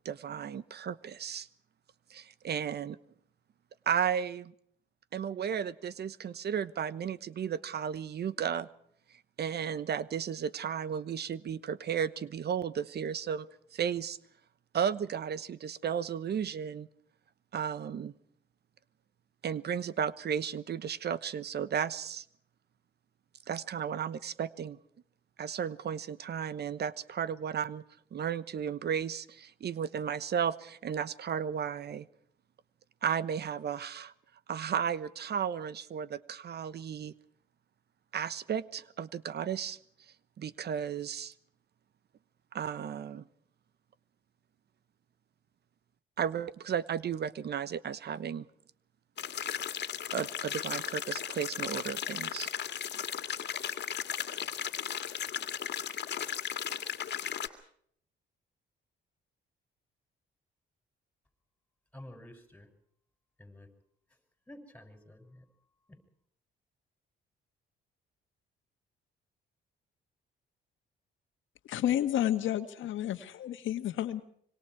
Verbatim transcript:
divine purpose. And I am aware that this is considered by many to be the Kali Yuga, and that this is a time when we should be prepared to behold the fearsome face of the goddess who dispels illusion um, and brings about creation through destruction. So that's that's kind of what I'm expecting at certain points in time, and that's part of what I'm learning to embrace even within myself, and that's part of why I may have a, a higher tolerance for the Kali aspect of the goddess, because uh, I re- because I, I do recognize it as having a, a divine purpose, place in the order of things. I'm a rooster in the Chinese zodiac. Queen's on joke time, everybody. He's on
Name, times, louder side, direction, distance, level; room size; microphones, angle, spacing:
voice 1, 0.0-1.5 2.1-3.0 3.9-4.5 5.1-8.7 9.4-14.2 14.7-16.9 17.5-18.1 19.4-22.2 23.5-24.8 25.4-27.8 28.1-32.0 33.0-34.1 34.5-37.1 38.1-39.8 40.4-41.3 42.5-43.2 46.2-48.5 50.1-52.5, right 8 dB, 55° right, 1.1 m, -34 dB
sound 1, 49.2-57.5, left 9 dB, 60° left, 2.2 m, -36 dB
voice 2, 61.9-62.7 63.4-63.7 64.5-65.5 65.9-66.0, left 1 dB, 5° left, 7.0 m, -50 dB
voice 3, 71.7-74.2, left 12 dB, 75° left, 1.7 m, -30 dB
26.0 x 24.5 x 4.7 m
cardioid pair, 90°, 20 cm